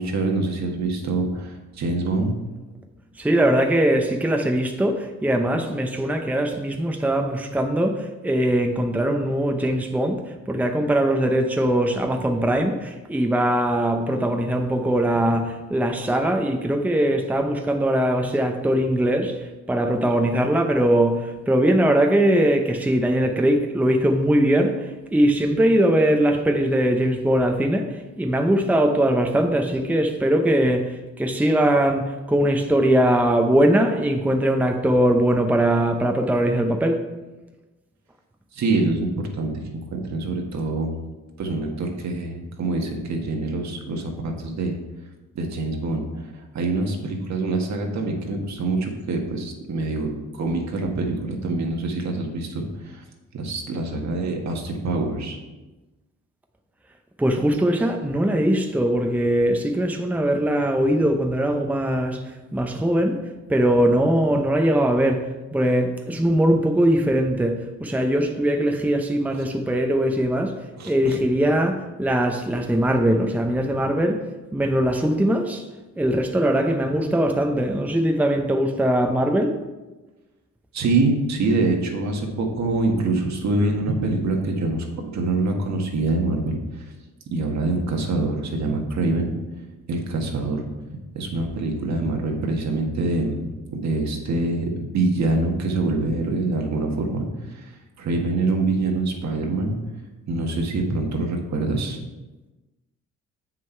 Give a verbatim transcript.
Chévere, no sé si has visto James Bond. Sí, la verdad que sí que las he visto y además me suena que ahora mismo estaba buscando eh, encontrar un nuevo James Bond porque ha comprado los derechos Amazon Prime y va a protagonizar un poco la, la saga y creo que estaba buscando ahora ese actor inglés para protagonizarla, pero, pero bien, la verdad que, que sí, Daniel Craig lo hizo muy bien y siempre he ido a ver las pelis de James Bond al cine y me han gustado todas bastante, así que espero que, que sigan con una historia buena y encuentren un actor bueno para, para protagonizar el papel. Sí, eso es importante, que encuentren sobre todo pues, un actor que, como dicen, que llene los, los zapatos de, de James Bond. Hay unas películas, una saga también que me gusta mucho, que pues medio cómica la película también, no sé si las has visto, las, la saga de Austin Powers. Pues justo esa no la he visto, porque sí que me suena haberla oído cuando era algo más, más joven, pero no, no la he llegado a ver, porque es un humor un poco diferente. O sea, yo si tuviera que elegir así más de superhéroes y demás, elegiría las, las de Marvel. O sea, a mí las de Marvel, menos las últimas, el resto la verdad que me han gustado bastante. No sé si también te gusta Marvel. Sí, sí, de hecho hace poco incluso estuve viendo una película que yo no, yo no la conocía de Marvel y habla de un cazador, se llama Kraven el Cazador. Es una película de Marvel precisamente de, de este villano que se vuelve héroe de alguna forma. Kraven era un villano de Spider-Man, no sé si de pronto lo recuerdas.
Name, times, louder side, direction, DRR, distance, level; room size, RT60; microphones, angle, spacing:
voice 1, 0.0-2.4 38.5-39.6 39.9-41.0 41.4-44.8 45.3-53.0 53.3-55.4 69.3-69.4 70.8-71.2 80.7-86.9 87.3-89.3 89.9-90.7 91.1-97.7 98.0-99.7 100.3-102.0, right 2 dB, 65° right, 2 dB, 1.6 m, -25 dB
voice 2, 3.2-19.4 19.7-37.0 57.2-62.2 62.5-63.2 63.5-65.2 65.5-70.5 70.9-74.2 74.5-75.6 76.0-79.6, right 1 dB, 5° right, 4 dB, 0.8 m, -21 dB
7.6 x 6.5 x 4.5 m, 1.1 s
cardioid pair, 90°, 30 cm